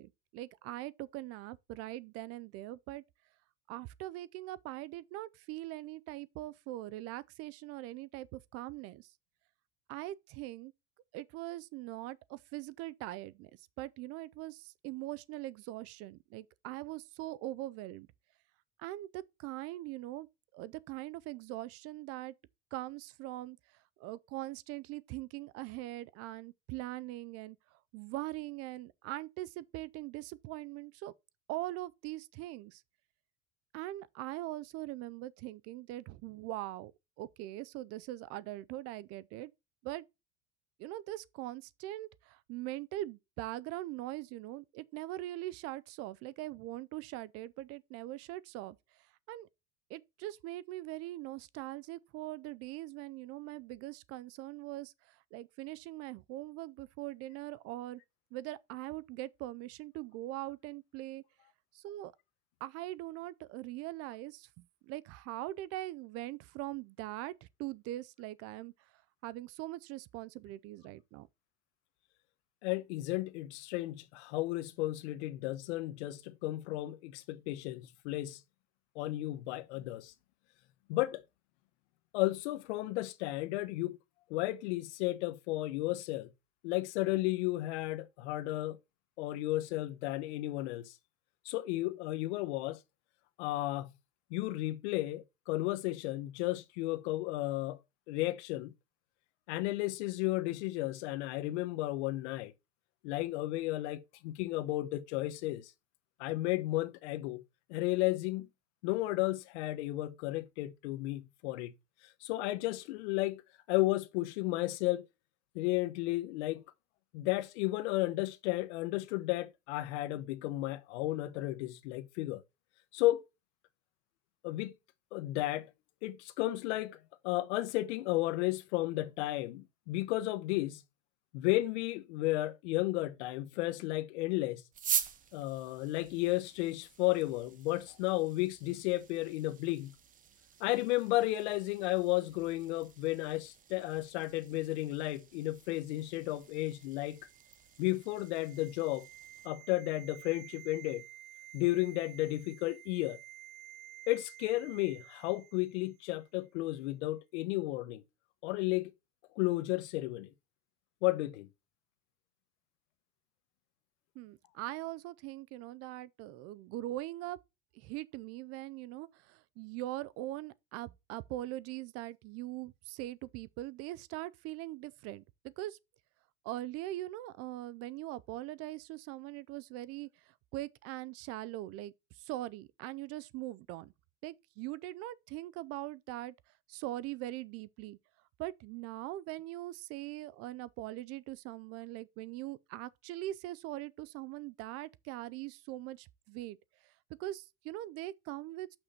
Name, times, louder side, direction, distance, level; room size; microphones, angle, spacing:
voice 1, 0.0-3.0 3.7-9.1 9.9-10.7 11.1-13.5 13.8-18.1 18.8-20.3 20.5-22.3 22.7-23.6 24.0-27.6 27.9-31.1 31.5-32.8 33.7-36.9 37.2-39.5 39.8-40.1 40.8-48.8 49.3-49.5 49.9-58.0 58.3-61.2 61.7-62.1 62.6-67.3 67.6-68.7 69.2-71.3 164.2-167.4 167.7-175.8 176.4-183.9 184.2-186.3 186.7-188.0 188.4-196.6 196.8-196.9 197.2-198.8, right 16 dB, 45° right, 0.4 m, -42 dB
voice 2, 72.6-78.4 78.9-80.1 80.9-81.2 82.1-84.0 84.3-86.3 86.6-88.8 89.2-90.9 91.4-92.8 93.4-93.9 94.3-97.8 98.1-98.7 99.5-102.5 103.0-105.7 106.2-107.4 107.7-108.5 108.8-111.7 112.2-113.4 113.7-115.0 115.5-116.6 117.1-122.4 122.9-123.2 124.4-124.7 125.1-125.7 126.0-127.0 127.2-130.8 131.3-134.6 135.3-139.9 140.6-147.2 147.8-149.1 149.4-151.0 151.5-153.2 154.1-158.0 158.4-158.9 159.4-160.3 161.0-161.5, left 18 dB, 75° left, 1.0 m, -33 dB
sound 1, 134.7-149.5, right 8 dB, 25° right, 0.8 m, -44 dB
sound 2, 146.6-155.9 156.1-156.3, right 15 dB, 65° right, 2.0 m, -53 dB
6.5 x 6.1 x 4.2 m
supercardioid pair, 140°, 35 cm